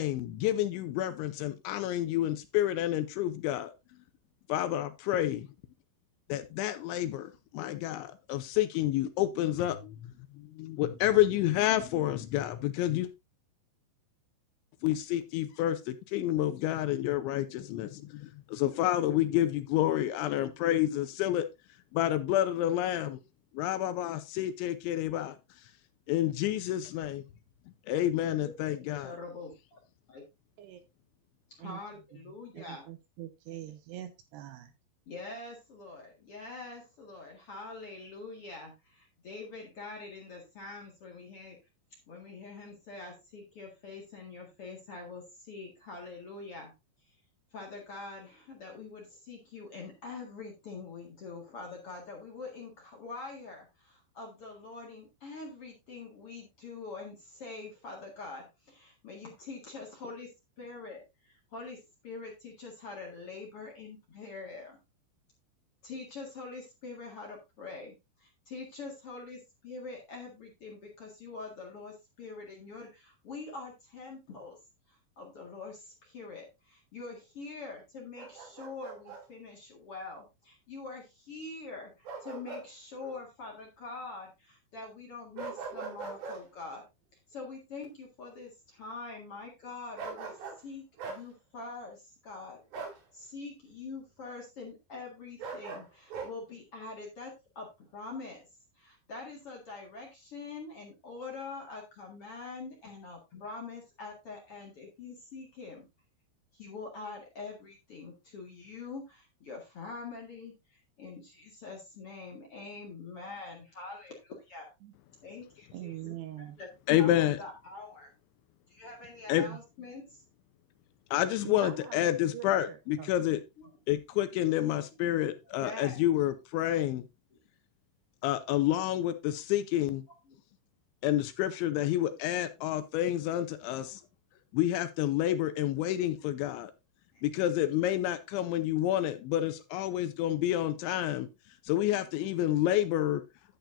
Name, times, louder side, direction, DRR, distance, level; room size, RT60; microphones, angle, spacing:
voice 1, 0.0-3.7 4.5-5.5 6.3-13.1 14.8-21.5 21.9-23.2 23.5-25.3 26.1-27.2 27.9-29.1 116.9-117.4 119.3-119.5 121.1-123.4 123.9-127.0 128.2-130.0 131.0-134.0 134.5-136.7 137.2-141.3 141.7-143.2, left 13 dB, 85° left, 11 dB, 3.2 m, -29 dB
voice 2, 29.0-29.8 30.1-30.2 31.5-32.8 35.0-41.6 42.1-46.7 47.5-60.3 60.6-64.8 65.8-74.6 74.9-86.8 87.3-90.4 90.6-92.6 93.1-98.4 98.8-105.8 106.5-114.7 115.2-117.1 117.4-118.1 118.7-120.2 123.6-123.7 125.0-125.1 125.6-126.0 127.3-127.4, left 3 dB, 50° left, 0 dB, 1.7 m, -44 dB
voice 3, 32.5-34.7 114.8-114.9 115.7-116.6 119.4-119.6 121.4-123.1, right 13 dB, 75° right, 8 dB, 2.7 m, -43 dB
Bark, 78.2-79.2 82.1-82.7 83.0-83.2 85.4-86.4 90.0-90.6 91.0-91.2 92.7-93.0 95.4-96.3, right 5 dB, 55° right, 4.3 m, -40 dB
10.5 x 9.2 x 2.6 m, 0.23 s
omnidirectional pair, 5.4 m